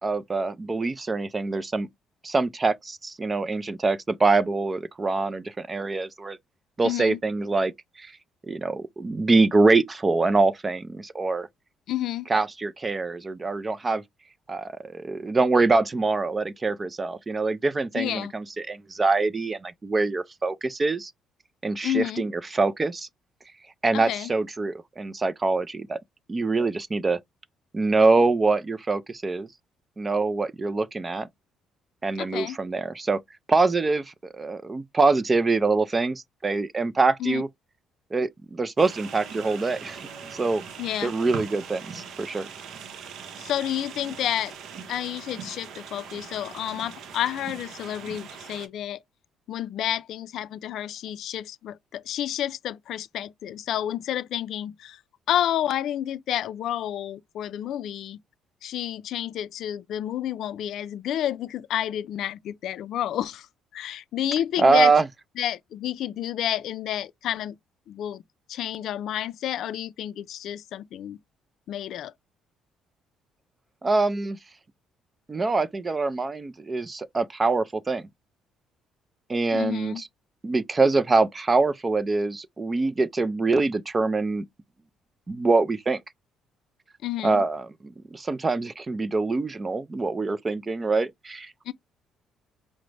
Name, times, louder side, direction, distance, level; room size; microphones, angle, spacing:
voice 1, 0.0-1.9 2.2-6.4 6.8-7.7 8.0-8.1 8.5-11.5 12.3-14.0 14.5-21.1 21.6-23.1 23.8-26.0 26.3-27.2 27.7-29.5 30.0-31.3 32.0-33.2 33.5-34.0 34.3-37.5 38.1-40.6 41.0-42.5 64.6-65.1 73.8-74.4 75.3-78.1 79.3-80.1 80.4-84.4 85.3-86.0 87.2-91.7, right 3 dB, 20° right, 0.3 m, -24 dB
voice 2, 6.8-7.2 11.9-12.3 17.9-18.3 21.8-22.2 23.9-24.3 32.2-32.6 37.2-37.4 40.8-41.1 43.4-44.5 44.9-49.0 49.5-55.0 55.3-58.2 58.6-63.5 63.7-64.9 65.4-67.5 67.9-68.2 68.5-71.2 71.7-72.1 79.5-80.0 87.0-87.4 91.7-91.8, left 11 dB, 60° left, 0.3 m, -30 dB
sound 1, 38.8-48.7, right 6 dB, 60° right, 0.7 m, -41 dB
4.9 x 2.0 x 3.2 m
cardioid pair, 140°, 0 cm